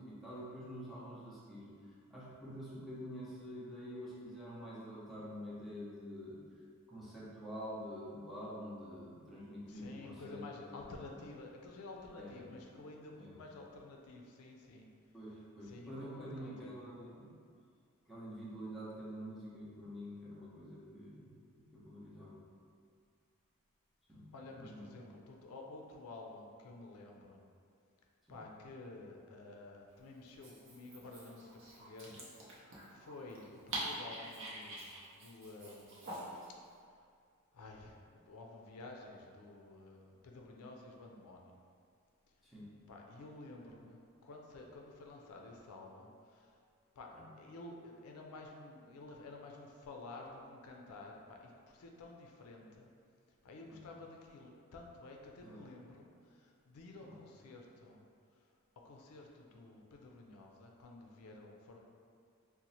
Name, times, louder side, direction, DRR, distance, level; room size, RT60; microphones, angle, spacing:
voice 1, 0.0-6.4 6.9-10.5 10.8-11.0 12.2-12.4 13.2-13.4 15.1-17.3 18.1-22.4 24.1-24.3 24.5-24.9 28.3-28.4 32.0-32.1 42.4-42.7 47.1-47.3 53.6-53.8 55.4-55.6 57.0-57.2, equal, ahead, -8 dB, 0.6 m, -47 dB
voice 2, 9.7-14.9 15.6-16.7 24.3-27.4 28.3-36.1 36.7-36.9 37.5-41.6 42.9-46.6 47.0-47.1 47.4-52.9 53.4-58.0 58.3-58.5 58.8-61.8, left 2 dB, 90° left, 1 dB, 0.4 m, -52 dB
Dog, 30.3-36.5, right 1 dB, 60° right, 0.7 m, -46 dB
2.9 x 2.1 x 4.0 m, 2.2 s
head